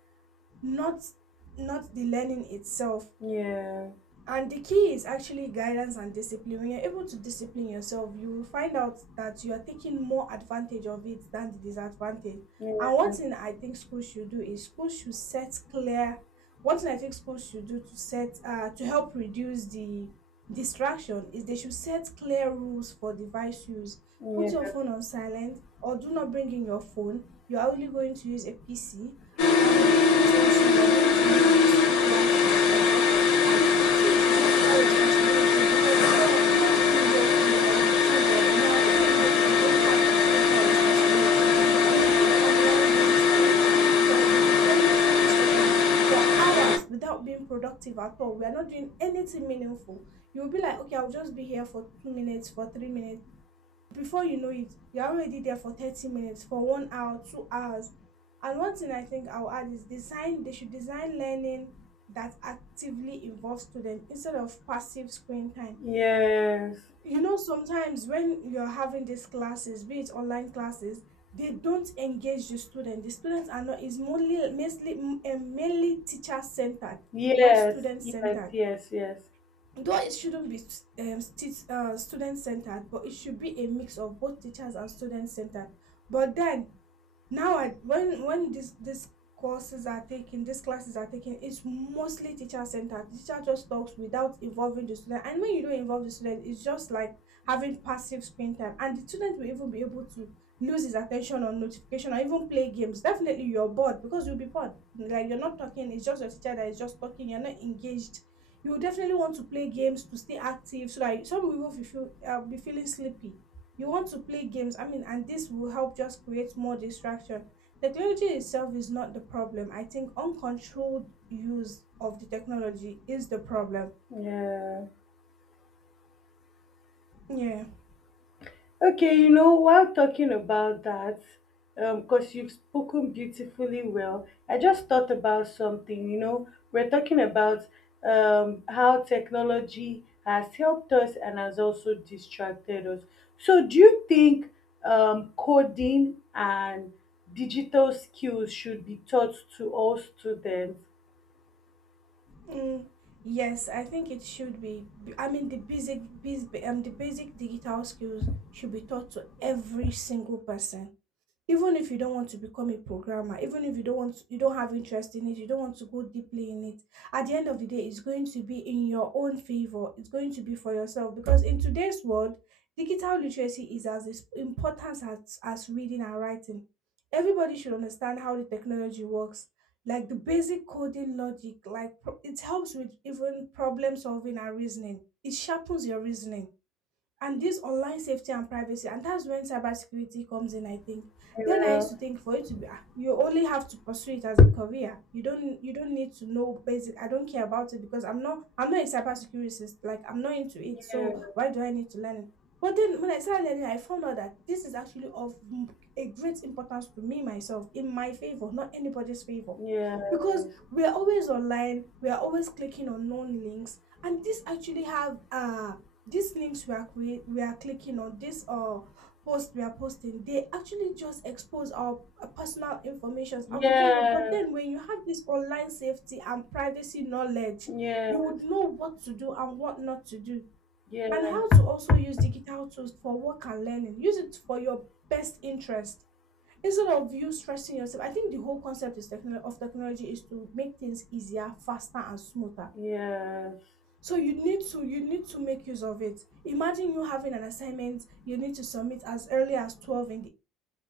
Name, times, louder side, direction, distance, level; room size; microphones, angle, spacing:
voice 1, 0.6-1.0 1.6-3.0 4.3-12.4 12.8-16.2 16.6-20.1 20.5-23.9 24.4-27.2 27.5-29.1 29.6-33.1 33.5-41.3 41.9-43.8 44.1-45.7 46.1-50.0 50.3-53.2 53.9-54.7 54.9-57.9 58.4-61.7 62.2-65.8 67.0-71.0 71.3-77.0 77.4-78.5 79.8-85.7 86.1-86.6 87.3-89.1 89.4-97.1 97.5-100.3 100.6-108.1 108.6-113.3 113.8-117.4 117.8-121.0 121.3-123.9 127.3-127.7 152.5-152.9 153.2-158.2 158.5-160.9 161.5-172.3 172.8-176.6 177.1-179.4 179.9-185.0 185.2-186.5 187.2-202.2 202.6-205.7 206.0-209.6 210.1-210.5 210.7-213.7 214.0-215.8 216.1-227.6 228.1-230.4 231.1-234.8 235.1-235.9 236.6-242.7 244.0-246.1 246.4-248.0 248.3-250.3, right 4 dB, 80° right, 0.5 m, -32 dB
voice 2, 3.2-3.9 12.6-13.2 24.2-24.7 65.8-66.8 77.1-77.7 78.0-79.1 124.1-124.9 128.8-131.2 131.8-134.2 134.5-136.5 136.7-137.6 138.0-140.0 140.3-143.0 143.4-144.4 144.8-146.9 147.4-150.7 191.4-191.9 200.9-201.3 209.6-210.4 223.5-224.4 227.7-228.3 230.9-231.6 242.8-243.5, left 4 dB, 30° left, 0.4 m, -25 dB
sound 1, 29.4-46.8, left 5 dB, 85° left, 0.6 m, -21 dB
2.9 x 2.1 x 2.5 m
cardioid pair, 145°, 0 cm